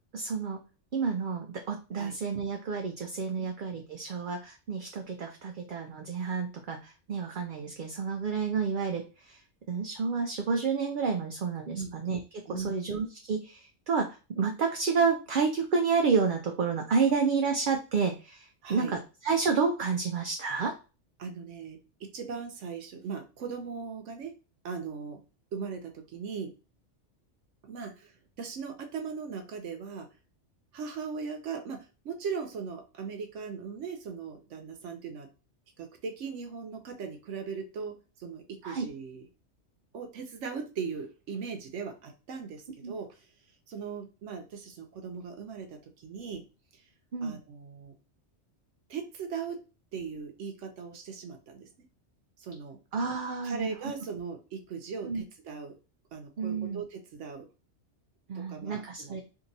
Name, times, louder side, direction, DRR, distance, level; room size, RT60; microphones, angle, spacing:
voice 1, 0.1-0.6 0.9-9.4 9.7-12.2 12.5-20.7 38.6-38.9 42.8-42.9 47.1-47.4 52.9-53.7 55.0-55.2 56.4-56.8 58.3-59.2, right 5 dB, 60° right, 3 dB, 0.5 m, -30 dB
voice 2, 18.6-18.9 21.2-24.3 24.6-25.2 25.5-26.5 27.6-30.1 30.7-35.3 35.8-39.3 39.9-43.3 43.7-46.4 46.7-46.8 47.2-47.9 48.9-49.6 49.9-51.7 52.4-52.8 53.4-55.8 56.1-57.5 58.3-59.2, right 5 dB, 85° right, 4 dB, 1.0 m, -39 dB
2.8 x 2.6 x 3.9 m, 0.32 s
omnidirectional pair, 1.2 m